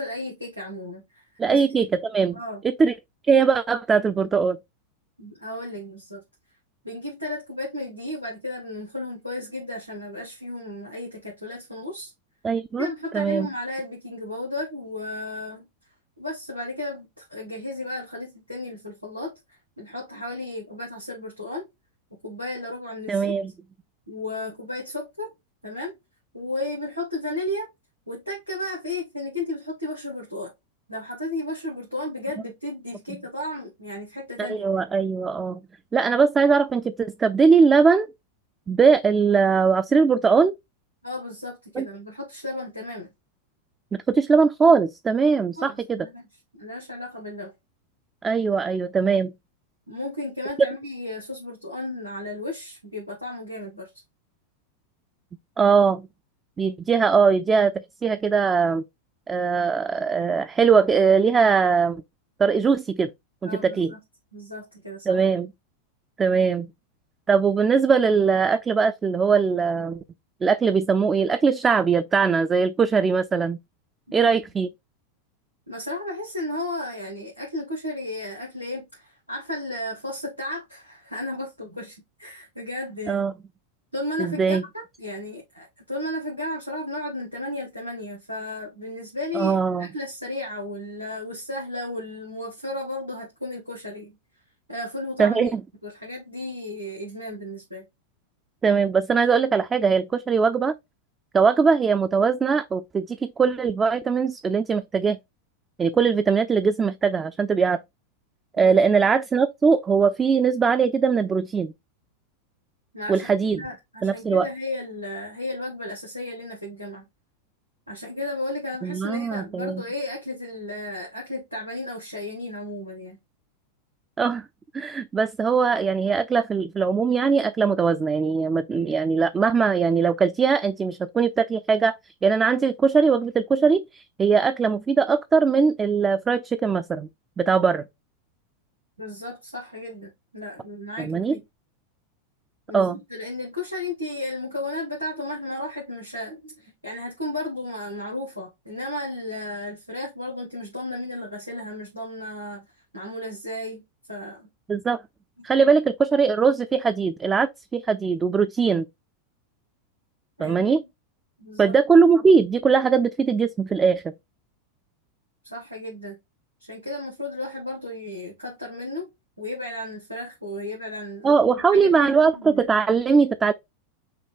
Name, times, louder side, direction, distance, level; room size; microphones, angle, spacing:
voice 1, 0.0-1.6 2.3-2.6 5.2-6.2 6.8-12.1 12.8-15.6 16.2-21.7 22.2-23.3 24.1-25.3 25.6-25.9 26.3-27.7 28.1-30.5 30.9-34.6 41.0-43.1 45.6-46.3 46.5-47.5 49.9-53.9 63.4-64.0 64.3-65.2 74.1-74.3 75.7-83.3 83.9-94.2 94.7-95.5 95.8-97.8 108.6-109.0 112.9-117.1 117.9-123.2 139.0-141.4 142.7-152.6 152.9-153.8 154.1-154.5 160.4-160.9 161.4-161.7 165.4-166.2 166.6-169.1 169.4-172.7, left 1 dB, 90° left, 1.2 m, -34 dB
voice 2, 1.4-2.4 2.6-2.9 3.3-4.6 12.4-12.9 13.1-13.5 23.1-23.5 34.4-35.6 35.9-38.1 38.7-40.5 41.8-41.9 43.9-46.1 48.2-49.3 55.6-56.1 56.6-57.7 58.0-58.8 59.3-62.0 62.4-63.1 63.4-63.9 65.1-65.5 66.2-66.7 67.3-70.0 70.4-73.6 74.1-74.7 83.1-83.3 84.2-84.6 89.3-89.9 95.2-95.6 98.6-100.7 101.3-105.2 105.8-107.8 108.6-111.7 113.1-113.6 114.0-114.5 118.8-119.8 124.2-124.5 124.7-131.9 132.2-137.1 137.4-137.8 141.0-141.4 142.7-143.0 154.7-155.0 155.4-158.8 160.4-160.8 161.6-164.0 171.2-173.5, right 5 dB, 20° right, 0.3 m, -20 dB
5.6 x 2.2 x 3.5 m
figure-of-eight pair, 90°, 0 cm